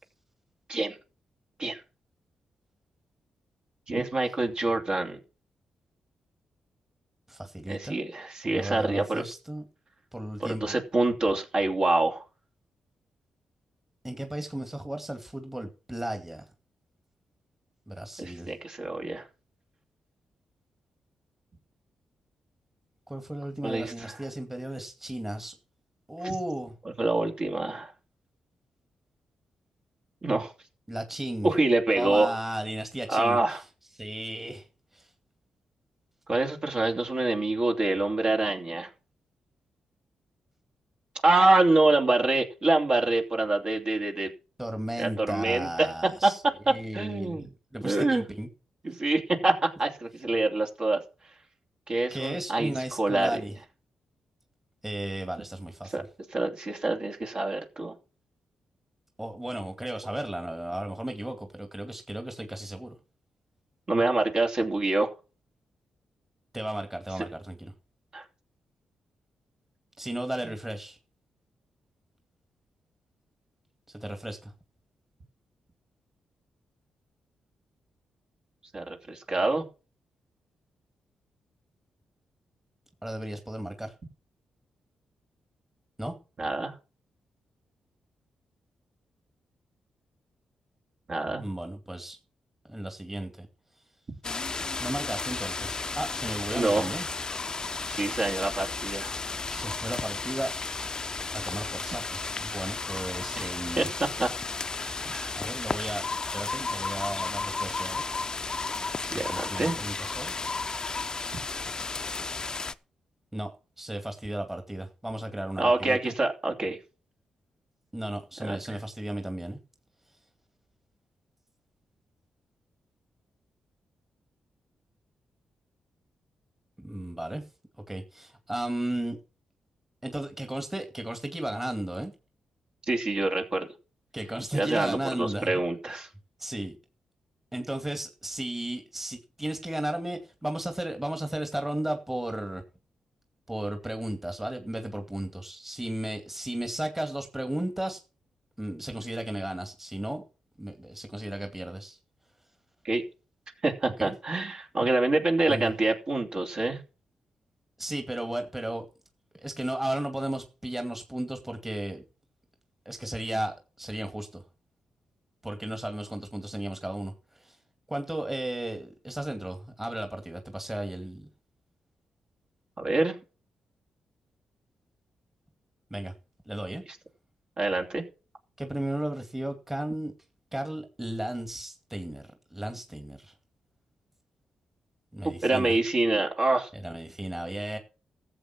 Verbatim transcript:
¿Quién? ¿Quién? ¿Quién es Michael Jordan? Eh, Facilita. sigue, Juega sigues de arriba por, baloncesto. Por el por doce tiempo. puntos. Ay, wow. ¿En qué país comenzó a jugarse al fútbol playa? Ese Brasil. tenía que ser obvia. ¿Cuál fue la última de las Listo. dinastías imperiales chinas? Uh, ¿Cuál fue la última? No. la Qing. Uy, le pegó. Toma, dinastía Qing. Ah. Sí. ¿Cuál de esos personajes no es un enemigo del hombre araña? Ah, no, la embarré. La embarré por andar de, de, de, de la tormenta. Tormenta. Sí. Le pusiste Kingpin. Sí. Es que no quise leerlas todas. ¿Qué es ¿Qué un es un Ice Colari? Colari? Eh, vale, esta es muy Esta, fácil. esta la- sí, esta la tienes que saber tú. O, bueno, creo saberla. ¿no? A lo mejor me equivoco, pero creo que, creo que estoy casi seguro. No me va a marcar, se bugueó. Te va a marcar, te va a Se- marcar, tranquilo. Si no, dale refresh. Se te refresca. se ha refrescado. Ahora deberías poder marcar. ¿No? Nada. Nada. Bueno, pues en la siguiente. No marcaste entonces. Ah, se me bugueó No. también. Sí, se dañó la partida. Se fue la partida a tomar por saco. Bueno, pues... em, a ver, lo voy a... Espérate, lo voy a dar refresh. Ya, adelante. No, se fastidia la partida. Vamos a crear una. Ah, ok, aquí está. Ok. No, no, se me, se me fastidia a mí también, ¿eh? Mm, Vale, ok. Am, entonces, que conste, que conste que iba ganando, ¿eh? Sí, sí, yo recuerdo. Que conste Ya que iba ganando por dos ganando. preguntas. Sí. Entonces, si, si tienes que ganarme, vamos a hacer, vamos a hacer esta ronda por, por preguntas, ¿vale? En vez de por puntos. Si me, si me sacas dos preguntas, mm, se considera que me ganas. Si no, me- se considera que pierdes. Ok. ¿Ok? Aunque también depende de la Venga. cantidad de puntos, ¿eh? Sí, pero bueno, pero es que no, ahora no podemos pillarnos puntos porque es que sería, sería injusto. Porque no sabemos cuántos puntos teníamos cada uno. ¿Cuánto? eh, ¿estás dentro? Abre la partida, te pasé ahí el... A ver. Venga, le doy, ¿eh? Listo. Adelante. ¿Qué premio Nobel recibió Kan- Karl Landsteiner? Landsteiner. Era Medicina. medicina. Ah, Era medicina, bien.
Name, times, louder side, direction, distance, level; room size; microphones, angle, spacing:
voice 1, 3.9-5.2 7.7-9.2 10.4-12.2 18.2-19.3 23.6-24.1 26.2-26.3 27.0-27.9 30.2-30.5 31.4-32.3 33.1-33.6 36.3-38.9 41.2-44.3 45.0-45.9 46.2-46.3 46.7-47.4 47.8-48.2 48.8-51.0 51.9-53.4 55.8-56.0 56.3-57.9 63.9-65.1 68.1-68.2 78.7-79.6 86.4-86.7 91.1-91.4 96.5-96.9 97.9-99.1 103.4-103.5 103.8-103.9 104.2-104.3 104.8-105.3 109.1-109.8 115.6-116.8 118.4-118.8 132.9-133.7 134.5-136.1 152.8-153.0 153.6-156.8 172.8-173.1 177.6-178.0 185.2-186.7, right 2 dB, 45° right, 2.9 m, -26 dB
voice 2, 7.3-8.1 8.4-9.6 10.1-10.6 14.0-16.5 17.9-18.5 23.1-25.6 26.1-26.7 30.9-31.5 31.9-33.6 34.0-34.7 34.9-35.1 44.6-46.4 46.7-48.5 52.1-53.5 54.8-56.1 59.2-63.0 66.5-67.7 70.0-71.0 73.9-74.5 83.0-83.9 86.0-86.2 91.4-92.2 92.7-93.5 94.8-97.1 99.4-100.5 101.3-103.9 105.3-106.1 106.3-108.0 109.0-110.3 113.3-113.5 113.8-116.1 117.9-119.6 126.8-127.4 127.9-129.2 130.0-132.1 134.1-135.6 136.4-136.8 137.5-142.6 143.5-148.0 148.6-150.2 150.6-152.0 154.0-154.1 155.5-155.7 157.8-158.9 159.4-162.0 162.9-164.4 165.4-167.6 167.9-171.3 175.9-176.1 176.5-176.8 178.6-180.1 180.5-183.3 185.1-185.8 186.7-187.8, right 1 dB, 15° right, 2.2 m, -34 dB
sound 1, 94.2-112.7, left 4 dB, 35° left, 0.7 m, -33 dB
13.5 x 7.6 x 6.0 m
supercardioid pair, 55°, 2 cm